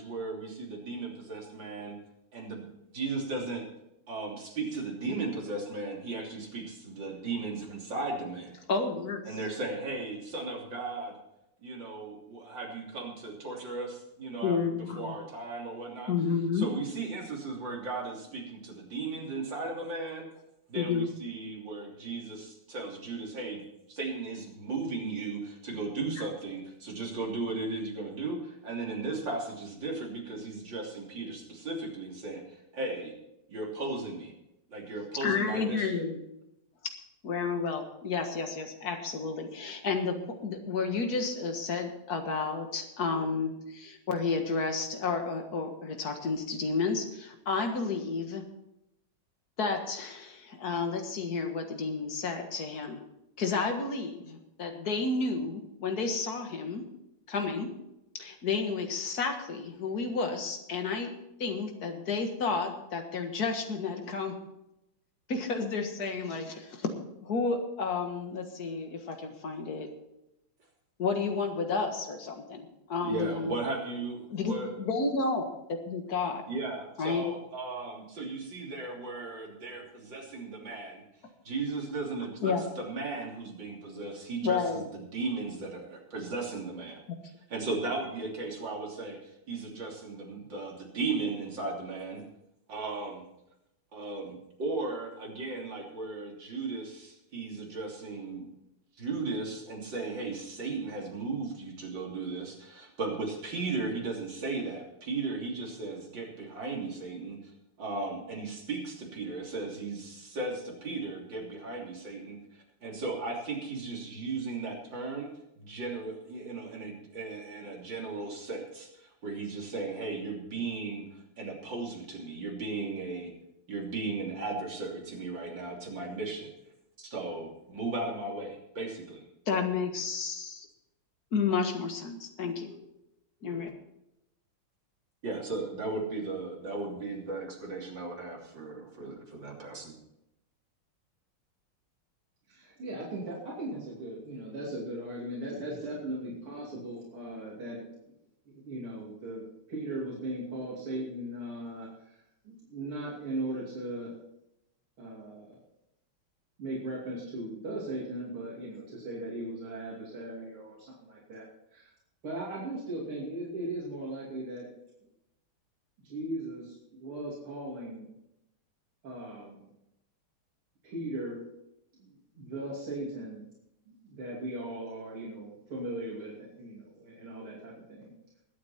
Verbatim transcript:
where we see the demon-possessed man, and the, Jesus doesn't um, speak to the demon-possessed man. He actually speaks to the demons inside the man. Oh, yes. And they're saying, hey, Son of God, you know, have you come to torture us, you know, mm-hmm. before our time or whatnot? Mm-hmm. So we see instances where God is speaking to the demons inside of a man. Then mm-hmm. we see where Jesus tells Judas, hey, Satan is moving you to go do something, so just go do what it is you're going to do. And then in this passage it's different because he's addressing Peter specifically and saying, hey, you're opposing me. Like, you're opposing my mission. Very well. Yes, yes, yes, absolutely. And the where you just uh, said about um, where he addressed or, or, or he talked into demons, I believe that, uh, let's see here what the demons said to him. Because I believe that they knew when they saw him coming, they knew exactly who he was. And I think that they thought that their judgment had come because they're saying like, who, um, let's see if I can find it. What do you want with us or something? Um, yeah, what have you... Because what, they know that he's God. Yeah, right? so um, so you see there where they're possessing the man. Jesus doesn't address yeah. the man who's being possessed. He addresses right. the demons that are possessing the man. And so that would be a case where I would say he's addressing the, the, the demon inside the man. Um, um, or, again, like where Judas... he's addressing Judas and saying, hey, Satan has moved you to go do this. But with Peter, he doesn't say that. Peter, he just says, get behind me, Satan. Um, and he speaks to Peter. It says, he says to Peter, get behind me, Satan. And so I think he's just using that term general, you know, in a, in a general sense, where he's just saying, hey, you're being an opposer to me. You're being a, you're being an adversary to me right now, to my mission. So move out of my way, basically. That makes much more sense. Thank you. You're right. Yeah, so that would be the that would be the explanation I would have for for for that passage. Yeah, I think that I think that's a good you know that's a good argument. That's that's definitely possible. Uh, that you know the Peter was being called Satan, uh, not in order to. Uh, make reference to the Satan, but, you know, to say that he was an adversary or something like that. But I, I do still think it, it is more likely that Jesus was calling um, Peter the Satan that we all are, you know, familiar with, you know, and all that type of thing.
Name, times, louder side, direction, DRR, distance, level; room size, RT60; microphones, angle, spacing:
voice 1, 0.0-2.0 2.3-2.6 2.9-3.6 4.1-8.6 9.2-11.2 11.6-16.1 16.5-20.3 20.7-33.1 33.5-34.4 34.7-36.0 73.0-74.7 76.5-81.0 81.5-87.0 87.5-89.2 89.5-92.2 92.7-93.2 93.9-98.4 99.0-107.4 107.8-112.4 112.8-115.3 115.6-123.3 123.7-126.5 127.0-129.2 135.2-139.9, right 3 dB, 60° right, -2 dB, 3.8 m, -36 dB
voice 2, 8.7-9.2 14.4-15.2 16.1-16.7 20.8-21.1 26.1-26.2 35.2-36.2 37.2-48.5 49.6-53.0 53.4-56.8 57.3-57.7 58.1-61.1 61.4-64.4 65.3-66.9 67.2-69.9 71.0-73.5 74.3-76.4 77.0-77.3 82.4-82.6 84.4-84.9 129.5-130.7 131.3-132.9 133.4-133.7, left 4 dB, 50° left, 5 dB, 2.0 m, -31 dB
voice 3, 142.5-147.8 148.5-149.4 149.7-154.1 155.0-155.6 156.6-161.5 161.7-161.9 162.2-164.7 166.0-168.2 169.0-169.7 170.8-171.4 171.9-173.4 173.9-178.1, right 1 dB, 80° right, -5 dB, 3.7 m, -38 dB
21.5 x 8.5 x 4.4 m, 0.86 s
omnidirectional pair, 2.3 m